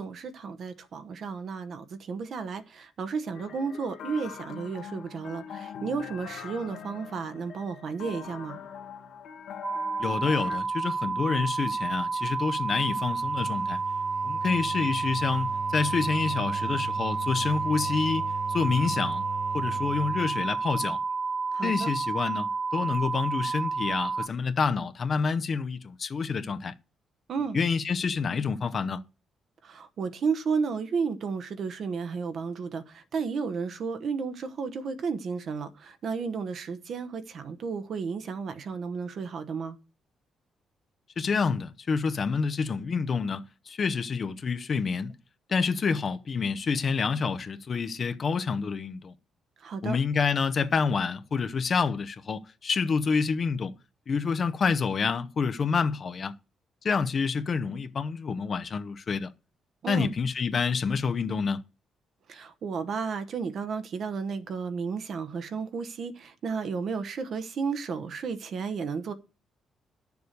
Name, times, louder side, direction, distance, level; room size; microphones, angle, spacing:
voice 1, 0.0-8.6 21.5-21.9 27.3-27.6 29.6-39.8 49.6-50.0 59.8-60.1 62.3-69.1, right 5 dB, 45° right, 1.0 m, -33 dB
sound 1, 3.3-10.6, left 7 dB, 85° left, 1.7 m, -42 dB
sound 2, 9.6-24.3, right 4 dB, 15° right, 0.6 m, -30 dB
voice 2, 10.0-13.8 14.2-18.2 18.5-19.2 19.5-21.0 21.6-26.7 27.5-29.0 41.2-45.1 45.5-49.1 49.8-53.7 54.1-56.3 56.8-59.3 59.9-61.6, left 5 dB, 30° left, 0.7 m, -28 dB
sound 3, 12.7-20.4, right 4 dB, 70° right, 0.7 m, -39 dB
11.0 x 7.0 x 6.6 m
cardioid pair, 180°, 0 cm